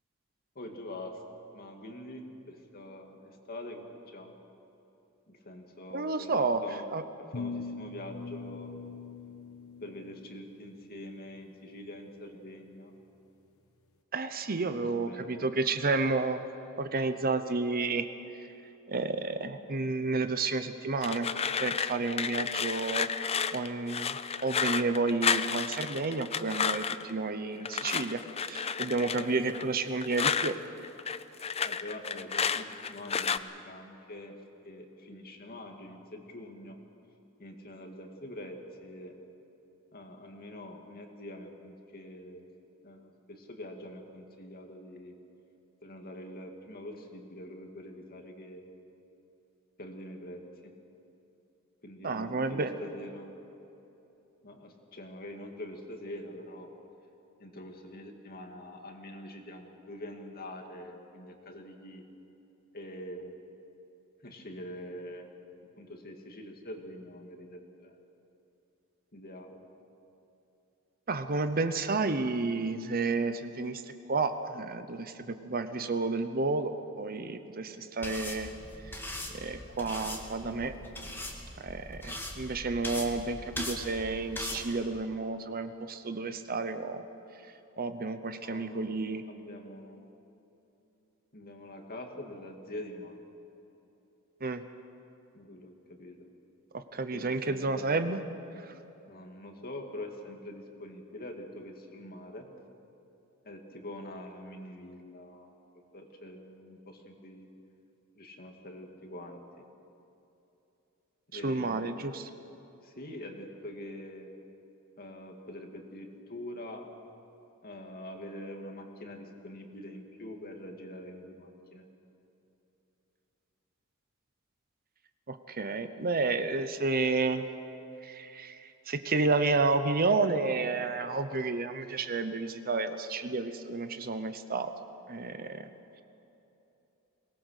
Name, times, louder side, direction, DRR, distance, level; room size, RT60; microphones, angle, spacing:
voice 1, 0.6-1.2 1.5-4.3 5.3-6.8 7.2-8.8 9.8-12.9 14.5-15.5 29.1-29.4 31.6-34.4 34.6-36.8 37.4-39.1 39.9-42.4 42.8-45.1 45.8-48.7 49.8-50.7 51.8-53.4 54.4-56.7 57.4-62.0 62.7-63.3 64.2-65.3 65.8-68.0 69.1-69.6 88.4-89.0 89.3-90.0 91.3-93.2 95.3-96.3 97.1-98.2 99.1-102.5 103.4-105.5 105.9-107.5 108.2-109.6 111.3-111.9 112.8-114.3 115.0-116.9 117.6-121.8, left 1 dB, 45° left, 3 dB, 2.3 m, -45 dB
voice 2, 5.9-6.6 6.9-7.0 14.1-16.5 16.8-18.1 18.9-21.3 21.6-23.1 23.5-30.5 52.0-52.7 71.1-78.5 78.8-79.1 79.3-80.7 81.6-87.0 87.8-89.2 94.4-94.7 96.7-98.2 98.6-98.7 111.3-112.3 125.3-127.4 128.0-134.7 135.1-135.7, right 3 dB, 45° right, 10 dB, 0.9 m, -31 dB
sound 1, 7.3-10.5, left 4 dB, 85° left, 1.1 m, -41 dB
sound 2, 21.0-27.1 27.6-30.5 30.8-33.4, left 6 dB, 30° left, 0.5 m, -31 dB
sound 3, 78.0-84.6, left 1 dB, 10° left, 2.1 m, -40 dB
22.5 x 19.0 x 6.5 m, 2.9 s
head